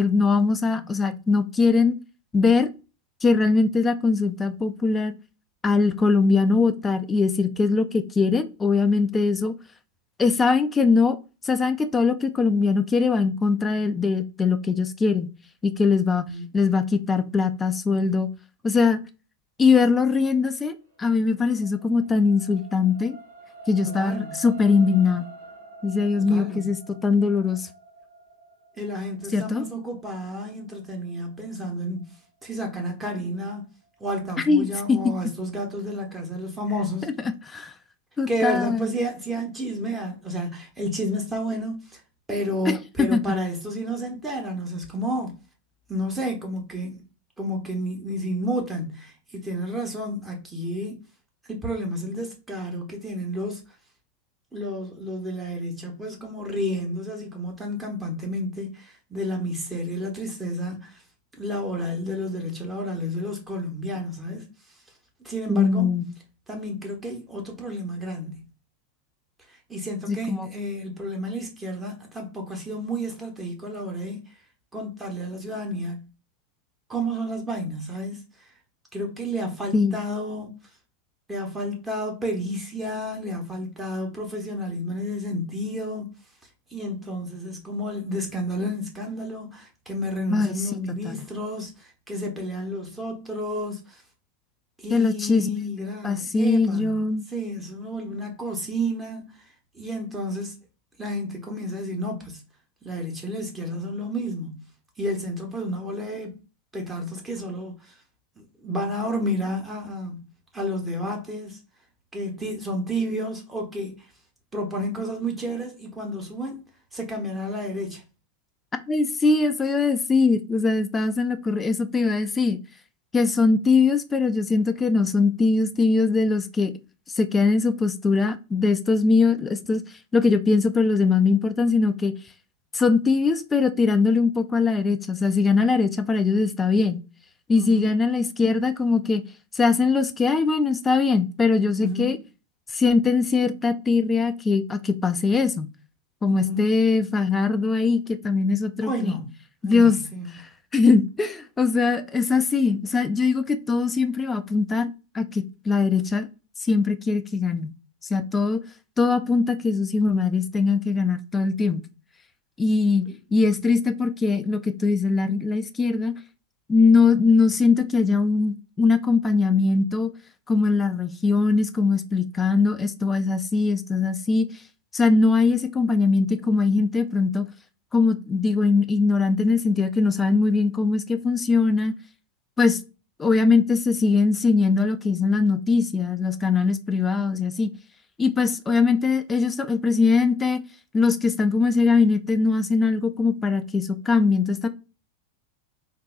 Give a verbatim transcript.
no vamos a, o sea, no quieren ver que realmente es la consulta popular al colombiano votar y decir qué es lo que quieren. Obviamente eso, eh, saben que no, o sea, saben que todo lo que el colombiano quiere va en contra de, de, de lo que ellos quieren y que les va, les va a quitar plata, sueldo, o sea, y verlos riéndose, a mí me pareció eso como tan insultante que yo Total, estaba súper indignada. Dice, Dios mío, ¿qué es total. esto tan doloroso? Y la gente está ¿Cierto? más ocupada y entretenida pensando en si sacan a Karina o a Ay, Altafulla o a sí, estos gatos de la casa de los famosos, que de verdad pues total. sí, sí dan chisme, dan- o sea, el chisme está bueno, pero, pero para esto sí no se enteran, o sea, es como, no sé, como que, como que ni, ni se inmutan. Y tienes razón, aquí el problema es el descaro que tienen los, los, los de la derecha, pues como riéndose así como tan campantemente de la miseria y la tristeza laboral, de los derechos laborales de los colombianos, ¿sabes? Sin embargo, Mm, también creo que hay otro problema grande. Y siento sí, que como, eh, el problema de la izquierda tampoco ha sido muy estratégico a la hora de contarle a la ciudadanía cómo son las vainas, ¿sabes? Creo que le ha sí, faltado, le ha faltado pericia, le ha faltado profesionalismo en ese sentido. Y entonces es como el- de escándalo en escándalo, que me ay, renuncian los sí, total. ministros, que se pelean los otros. Que los chismes, Y grave, epa, pasillo. sí, eso me vuelve una cocina. Y entonces la gente comienza a decir, no, pues la derecha y la izquierda son lo mismo. Y el centro, pues una bola de petardos que solo van a dormir a, a- a- a los debates, que ti- son tibios o que proponen cosas muy chéveres y cuando suben se cambian a la derecha. Ay, sí, eso iba a decir, o sea, estabas en lo correcto, eso te iba a decir, que son tibios, pero yo siento que no son tibios, tibios de los que se quedan en su postura de estos míos, esto es lo que yo pienso, pero los demás me importan, sino que son tibios, pero tirándole un poco a la derecha, o sea, si gana la derecha para ellos está bien, y si Ujú, gana la izquierda, como que se hacen los que, ay, bueno, está bien, pero yo sé ujú, que sienten cierta tirria a que, a que pase eso como ujú. este Fajardo ahí, que también es otro Uy, que, no, uy, no, Dios, sí. o sea, es así, o sea, yo digo que todo siempre va a apuntar a que la derecha siempre quiere que gane, o sea, todo, todo apunta a que esos hijos de madres tengan que ganar todo el tiempo. Y, y es triste porque lo que tú dices, la, la izquierda, no, no siento que haya un, un acompañamiento como en las regiones, como explicando esto es así, esto es así. O sea, no hay ese acompañamiento y como hay gente de pronto, como digo, in- ignorante en el sentido de que no saben muy bien cómo es que funciona, pues obviamente se siguen ciñendo a lo que dicen las noticias, los canales privados y así. Y pues obviamente ellos, el presidente, los que están como en ese gabinete no hacen algo como para que eso cambie. Entonces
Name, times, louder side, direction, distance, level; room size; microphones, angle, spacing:
voice 1, 0.0-2.0 2.3-2.7 3.2-5.1 5.6-9.5 10.2-11.2 11.4-15.3 15.6-16.3 16.5-18.3 18.6-19.0 19.6-23.2 23.7-25.3 25.8-27.7 29.3-29.6 34.5-35.0 37.5-37.7 38.2-38.9 42.6-42.7 43.0-43.4 65.5-66.0 70.1-70.5 79.7-80.0 90.3-90.5 91.0-91.2 94.9-95.5 96.0-97.3 118.9-122.6 123.1-126.7 127.1-129.8 130.1-132.1 132.7-137.0 137.5-139.2 139.5-142.2 142.7-145.7 146.2-149.1 149.6-150.0 150.7-154.9 155.1-156.3 156.7-157.7 158.1-158.6 159.0-161.8 162.6-166.1 166.7-170.1 170.5-174.5 174.9-177.5 177.9-181.9 182.6-182.8 183.2-187.7 188.2-190.6 190.9-194.7, left 4 dB, 15° left, 0.4 m, -21 dB
voice 2, 16.1-16.4 23.8-24.4 26.3-26.7 28.8-32.1 32.4-33.6 34.0-37.1 38.3-42.0 42.3-45.3 45.9-47.0 47.4-51.0 51.5-53.6 54.5-61.0 61.4-64.5 65.2-65.9 66.5-68.4 69.5-74.2 74.7-76.1 76.9-78.2 78.9-80.5 81.3-86.1 86.7-94.0 94.8-97.0 97.3-99.4 99.7-100.5 101.0-102.4 102.8-104.6 105.0-106.4 106.7-108.0 108.6-110.3 110.5-111.6 112.1-113.9 114.5-116.6 116.9-118.0 137.5-137.9 141.8-142.2 146.3-146.7 148.8-149.3 149.6-150.3 163.1-163.2, equal, 10° right, 0.9 m, -31 dB
sound 1, 20.8-33.3 33.8-33.9, right 2 dB, 70° right, 1.8 m, -46 dB
3.7 x 2.6 x 2.3 m
figure-of-eight pair, 90°, 0 cm